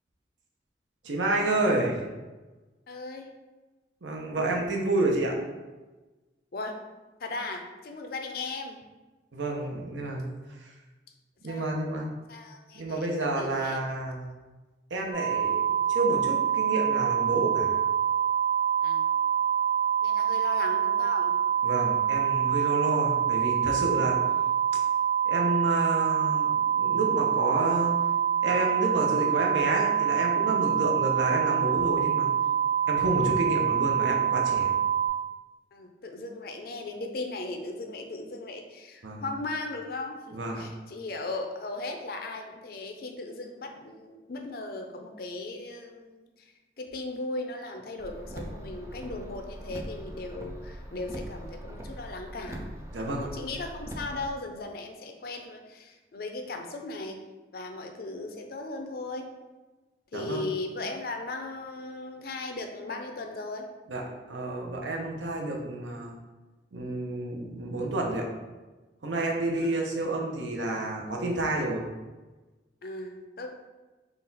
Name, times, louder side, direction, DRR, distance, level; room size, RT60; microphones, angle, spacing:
voice 1, 1.0-2.0 4.0-5.3 9.3-10.7 11.4-12.1 12.7-14.2 14.9-15.6 15.9-17.8 21.6-24.2 25.2-27.9 28.4-32.3 32.9-34.7 39.0-39.2 40.3-40.6 52.9-53.3 60.1-60.5 63.9-64.0 64.3-66.2 66.7-68.3 69.0-71.8, right 2 dB, 80° right, 0 dB, 0.7 m, -29 dB
voice 2, 2.9-3.3 6.5-6.7 7.2-8.8 11.4-11.8 12.3-13.8 18.8-19.0 20.0-21.3 35.7-52.7 53.0-57.2 57.5-59.3 60.1-63.7 69.5-69.9 72.8-73.5, left 2 dB, 55° left, 3 dB, 0.4 m, -37 dB
sound 1, 15.1-35.1, right 8 dB, 60° right, 1.0 m, -25 dB
Car, 48.0-54.3, right 1 dB, 15° right, 0.3 m, -41 dB
3.9 x 2.3 x 4.0 m, 1.2 s
head